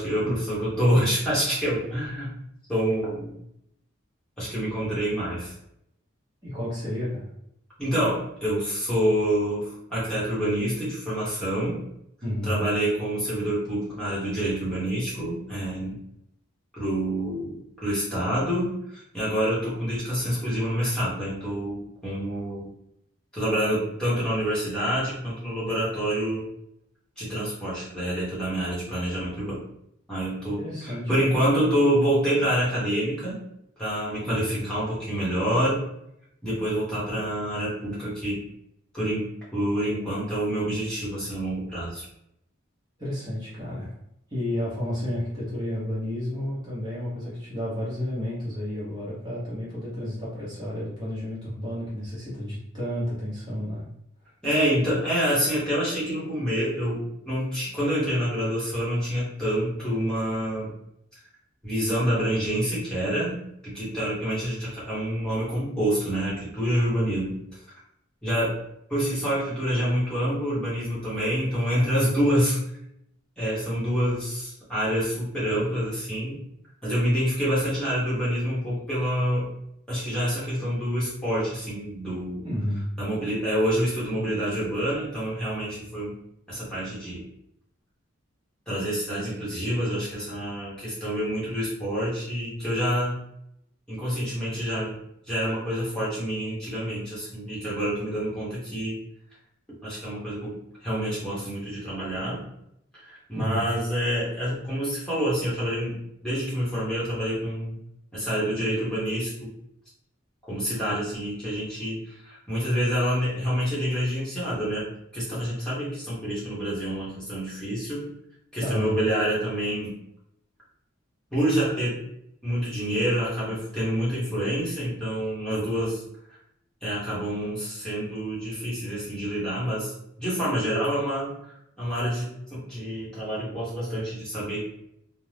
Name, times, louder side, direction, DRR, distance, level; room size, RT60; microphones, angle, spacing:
voice 1, 0.0-2.3 2.7-3.4 4.4-5.5 7.8-11.8 12.4-16.0 16.7-22.7 23.3-26.5 27.2-29.6 30.1-33.4 33.8-35.8 36.4-38.5 38.9-39.3 39.5-42.0 54.4-60.7 61.6-63.3 63.6-67.4 68.2-68.6 68.9-72.6 73.4-76.4 76.8-79.5 79.9-82.4 83.0-86.2 86.5-87.2 88.7-93.2 93.9-95.0 95.3-99.0 99.8-102.4 103.0-107.8 108.1-109.3 110.5-114.9 115.1-118.1 118.5-120.0 121.3-122.0 122.4-126.0 126.8-131.3 131.8-134.6, equal, 5° left, -9 dB, 0.9 m, -27 dB
voice 2, 6.4-7.3 12.2-12.6 30.6-31.1 34.2-34.8 43.0-43.9 44.3-53.9 82.4-82.9 103.3-103.7 118.6-119.0, left 1 dB, 20° right, -8 dB, 0.9 m, -31 dB
2.5 x 2.0 x 3.2 m, 0.76 s
head